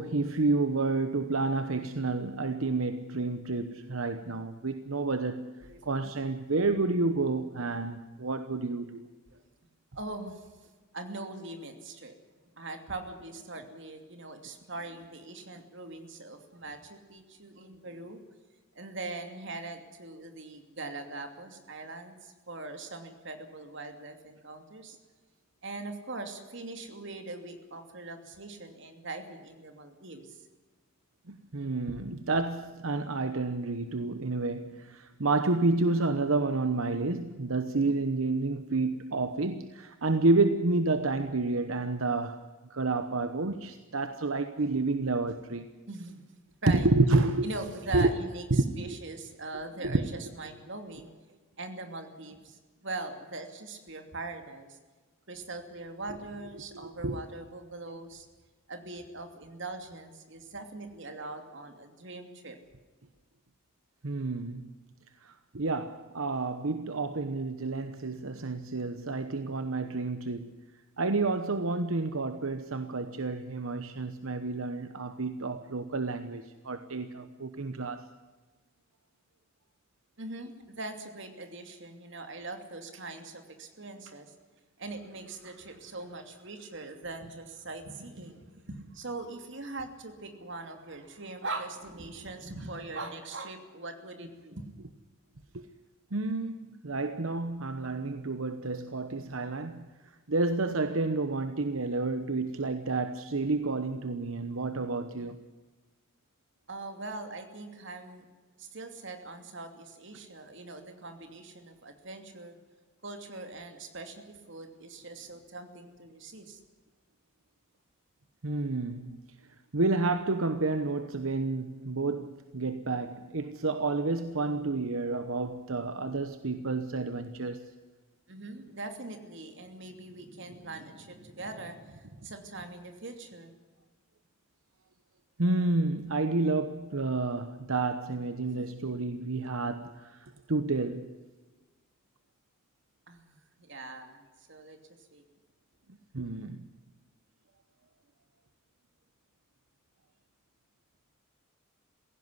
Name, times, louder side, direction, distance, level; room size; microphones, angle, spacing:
voice 1, 0.0-5.5 5.9-9.1 31.3-42.4 42.7-45.7 46.7-47.5 47.9-48.1 48.5-48.9 49.8-50.0 56.7-57.2 64.0-64.7 65.2-70.5 71.0-78.0 95.5-95.7 96.1-99.8 100.3-105.4 118.4-119.2 119.7-127.7 135.4-140.2 140.5-141.1 146.1-146.6, right 3 dB, 85° right, 1.0 m, -30 dB
voice 2, 9.9-10.5 10.9-12.1 12.6-18.2 18.7-25.0 25.6-30.4 37.8-38.0 45.9-46.2 46.6-46.9 47.4-54.8 55.3-58.3 58.7-62.6 80.2-84.3 84.8-94.6 106.7-108.2 108.6-112.6 113.0-116.6 128.3-133.5 138.5-138.7 143.1-144.8 145.1-145.2, right 2 dB, 60° right, 2.7 m, -41 dB
16.5 x 16.5 x 9.7 m
head